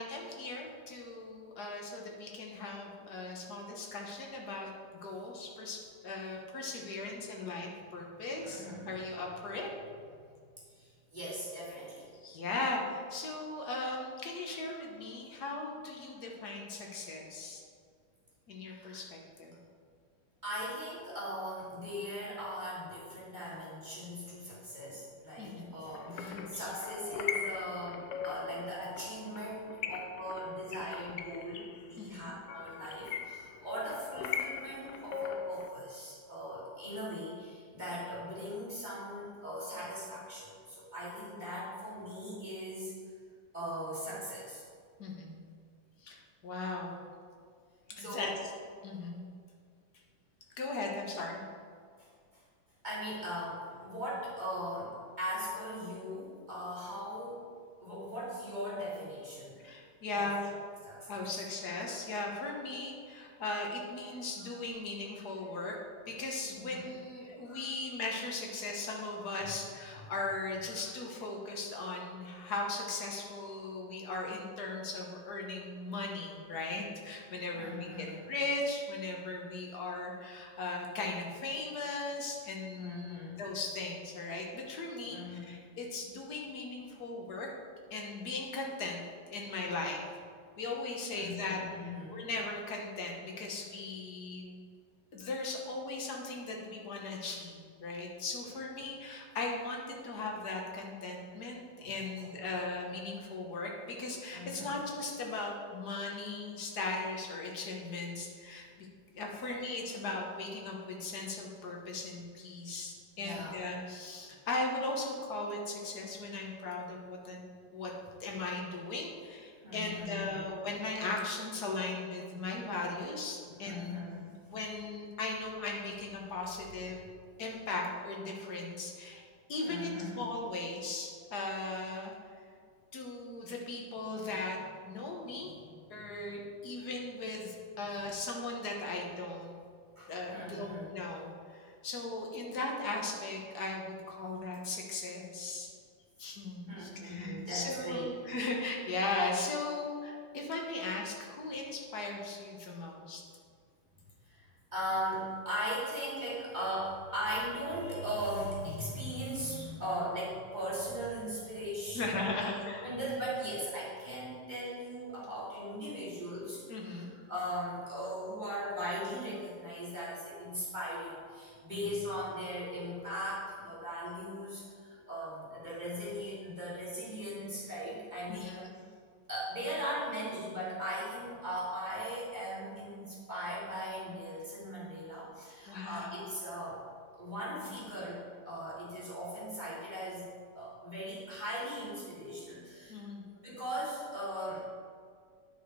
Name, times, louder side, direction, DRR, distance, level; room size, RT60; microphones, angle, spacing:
voice 1, 0.0-4.7 5.0-9.7 12.2-17.6 18.5-19.6 25.4-25.7 26.0-26.7 32.0-32.3 45.0-45.4 46.0-47.0 47.9-48.3 48.8-49.2 50.6-51.4 59.6-60.5 61.1-65.8 66.1-87.5 87.9-90.0 90.6-94.6 95.1-108.9 109.1-117.4 117.7-117.9 118.2-123.9 124.5-127.0 127.4-129.2 129.5-132.4 132.9-134.6 134.8-135.5 135.9-139.5 140.1-145.7 146.2-153.2 161.9-162.9 164.1-164.2 166.7-167.1 171.7-171.9 178.3-178.6 185.7-186.1 192.9-193.2, left 3 dB, 50° left, 0 dB, 1.7 m, -38 dB
voice 2, 8.4-8.9 10.7-12.1 18.7-19.0 20.4-42.9 43.5-44.6 48.0-48.3 52.0-52.1 52.8-57.4 57.8-59.6 60.1-60.3 60.9-61.2 61.9-62.0 64.4-64.6 66.4-66.9 67.2-67.7 69.4-69.6 69.9-70.1 70.8-71.0 71.7-71.9 72.2-72.4 77.5-78.3 82.8-83.4 85.1-85.6 91.1-92.1 101.8-102.2 104.3-104.8 109.4-110.0 113.2-113.6 119.6-120.5 123.6-124.3 129.6-130.3 140.0-141.0 146.7-148.0 154.3-154.4 154.7-162.5 162.8-178.6 179.3-186.8 187.1-190.3 190.5-193.0 193.4-194.6, equal, 20° right, -9 dB, 2.6 m, -39 dB
sound 1, 25.9-35.7, left 8 dB, 70° left, 1.1 m, -40 dB
10.0 x 6.2 x 4.7 m, 2.1 s
omnidirectional pair, 2.4 m